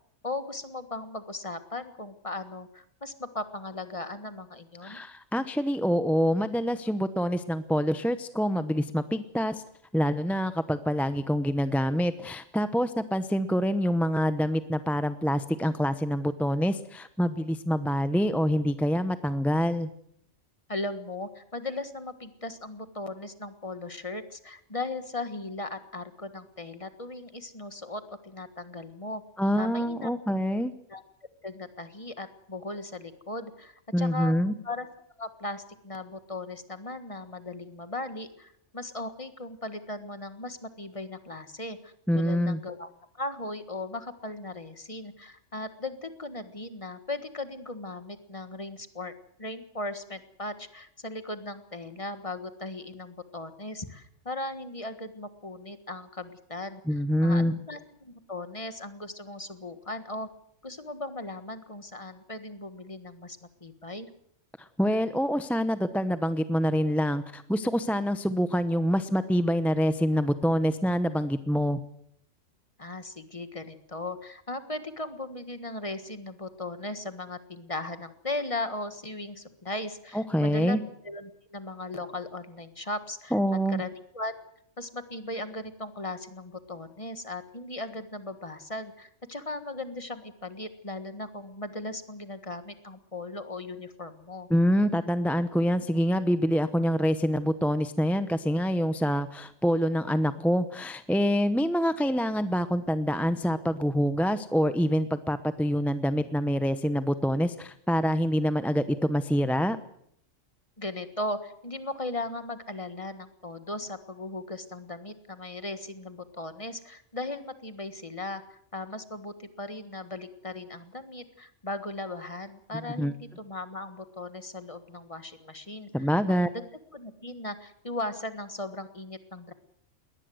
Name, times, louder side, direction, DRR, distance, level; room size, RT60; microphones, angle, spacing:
voice 1, 0.2-5.0 20.7-29.2 29.6-30.1 30.9-31.0 31.4-34.3 34.6-34.9 35.2-42.9 43.1-49.1 49.4-60.3 60.6-64.1 72.8-80.8 81.0-83.4 83.7-84.3 84.8-94.5 110.8-126.6 126.9-129.5, left 2 dB, 25° left, 10 dB, 1.6 m, -37 dB
voice 2, 4.8-9.6 9.9-19.9 29.4-30.7 33.9-34.5 42.1-42.6 56.9-57.6 64.6-71.8 80.1-80.8 83.3-83.8 94.5-109.8 123.0-123.1 125.9-126.5, equal, ahead, 11 dB, 0.8 m, -26 dB
21.5 x 18.5 x 7.9 m, 0.70 s
omnidirectional pair, 1.3 m